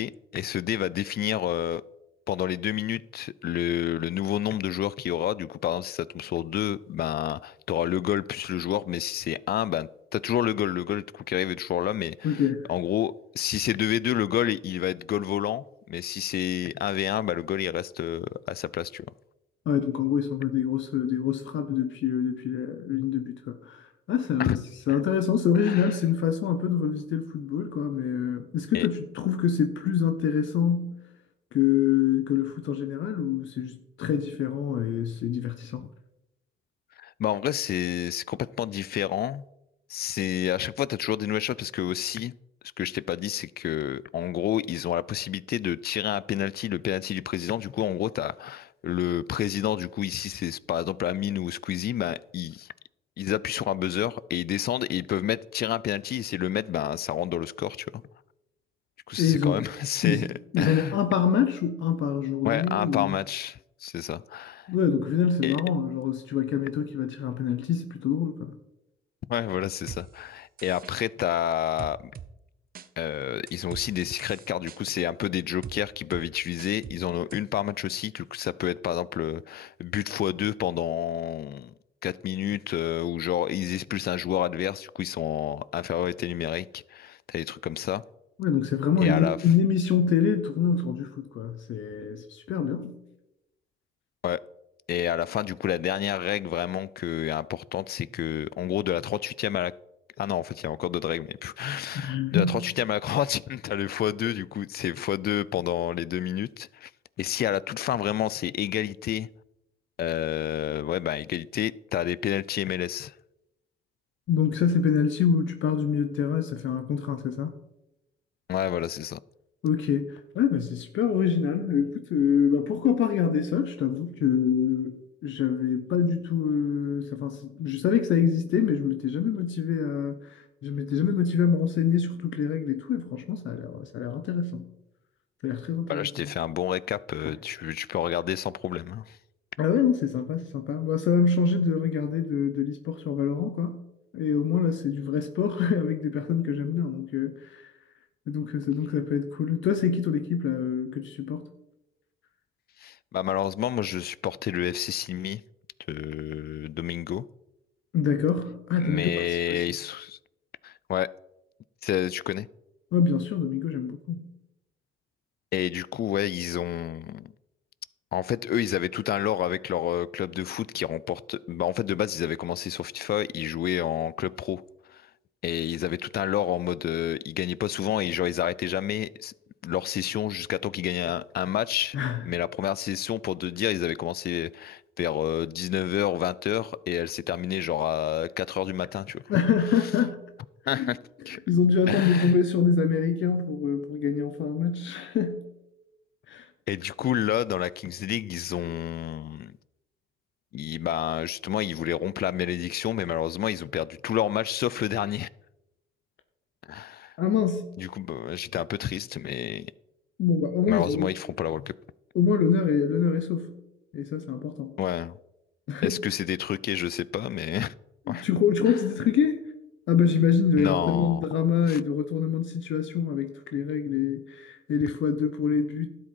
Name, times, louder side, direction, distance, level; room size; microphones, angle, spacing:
voice 1, 0.0-1.8 2.3-12.4 12.7-19.1 24.4-24.6 25.5-26.0 28.7-28.9 35.8-35.9 37.0-39.4 39.9-42.3 42.8-52.7 53.2-58.0 59.1-60.3 60.6-61.0 62.4-64.7 65.4-65.6 69.3-72.0 73.0-81.7 82.0-88.0 89.0-89.4 94.2-94.4 94.9-99.7 100.2-106.9 107.2-109.3 110.0-113.1 118.5-119.2 135.9-139.2 152.8-155.4 155.9-157.2 158.8-160.2 160.6-161.1 161.8-162.5 165.5-167.3 168.1-174.6 174.9-175.0 175.4-179.3 179.6-182.0 182.2-189.2 189.8-189.9 190.7-191.0 191.3-191.4 191.9-192.3 196.7-199.5 200.5-205.3 206.7-207.1 207.8-209.7 210.7-211.7 214.8-215.2 215.8-217.7 218.1-218.3 218.7-218.8 220.6-221.3 221.7-221.8, left 11 dB, 50° left, 0.4 m, -29 dB
voice 2, 12.2-12.7 19.7-24.6 24.9-31.0 31.5-35.8 59.2-59.6 60.0-60.3 60.5-63.1 64.7-68.5 88.4-93.0 101.9-102.7 114.3-117.5 119.6-120.1 120.3-134.6 135.4-136.3 139.6-143.8 144.1-147.6 148.3-151.4 157.9-159.6 162.9-164.3 181.9-182.2 189.3-190.2 190.7-190.9 191.5-195.5 196.3-196.4 207.2-207.7 210.2-211.1 212.1-213.6 213.9-214.8 215.7-216.1 218.1-219.4 219.9-225.9, left 7 dB, 75° left, 0.8 m, -25 dB
sound 1, 69.9-70.0 70.6-70.9 71.8-72.3 72.7-72.9 73.5-73.9 74.2-74.8 75.6-75.8 76.1-76.2 76.6-77.0 77.3-77.4, right 8 dB, 45° right, 0.7 m, -40 dB
12.0 x 7.7 x 4.4 m
cardioid pair, 90°, 20 cm